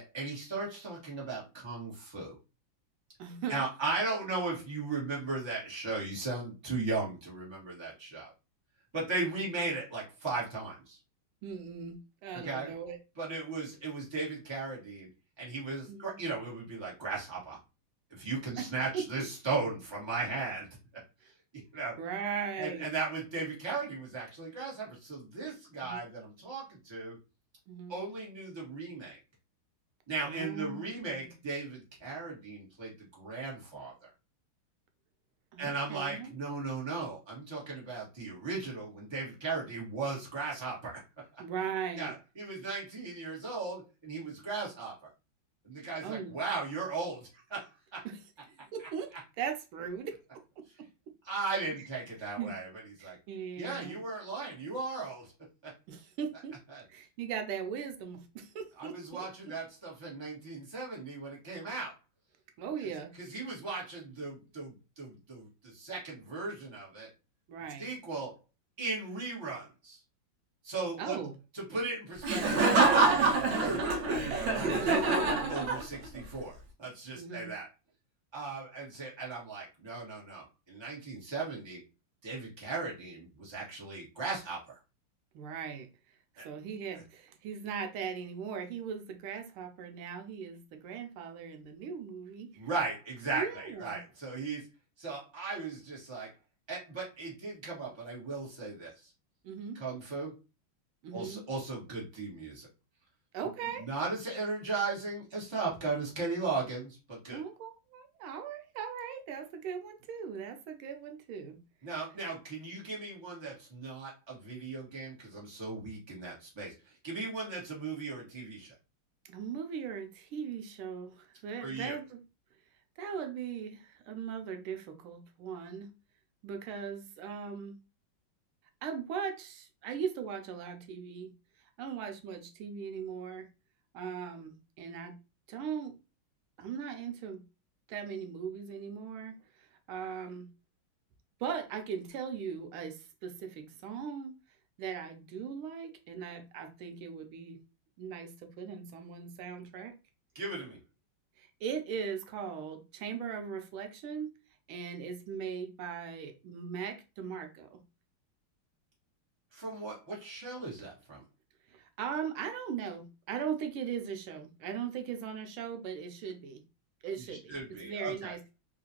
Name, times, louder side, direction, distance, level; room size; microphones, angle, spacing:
voice 1, 0.0-2.3 3.5-8.3 8.9-11.0 12.3-12.7 13.2-15.1 15.4-17.6 18.1-20.7 21.7-22.0 22.6-27.2 27.9-29.2 30.1-34.1 35.6-41.0 41.9-44.9 45.6-48.1 51.2-52.7 53.0-53.2 53.6-55.3 55.6-55.7 56.7-56.8 58.8-61.9 62.8-62.9 63.2-67.1 67.8-68.3 68.8-70.0 70.6-71.2 71.5-74.8 75.5-77.7 78.3-81.8 82.2-84.6 86.4-86.5 86.9-87.0 92.6-94.7 95.0-96.3 96.7-99.1 99.7-100.3 101.1-102.7 103.8-107.4 111.8-116.7 117.0-118.7 121.6-121.9 150.3-150.8 159.5-161.2 167.2-168.3, right 3 dB, 15° right, 1.1 m, -37 dB
voice 2, 3.2-3.7 11.4-13.0 15.9-16.2 18.6-18.7 18.9-19.1 22.0-22.9 25.8-26.0 27.7-28.0 30.2-31.3 35.5-36.3 41.4-42.1 46.0-46.5 48.0-48.2 48.5-50.9 51.8-51.9 52.4-52.6 53.0-54.0 55.9-56.6 56.9-59.3 62.6-63.1 67.5-67.9 71.0-71.3 74.6-75.1 77.2-77.5 85.3-85.9 86.4-92.7 93.3-94.0 99.4-99.8 101.0-101.4 103.3-103.8 107.3-111.6 119.2-122.2 123.0-125.9 126.4-127.8 128.8-131.3 131.8-133.5 133.9-135.2 135.5-136.0 136.6-137.4 137.9-140.5 141.4-144.4 144.8-147.6 148.0-149.9 151.4-154.3 154.7-157.8 161.7-166.6 167.0-168.4, right 7 dB, 85° right, 1.5 m, -39 dB
Laughter, 72.2-76.2, right 3 dB, 70° right, 1.5 m, -26 dB
3.7 x 2.4 x 2.8 m
omnidirectional pair, 2.3 m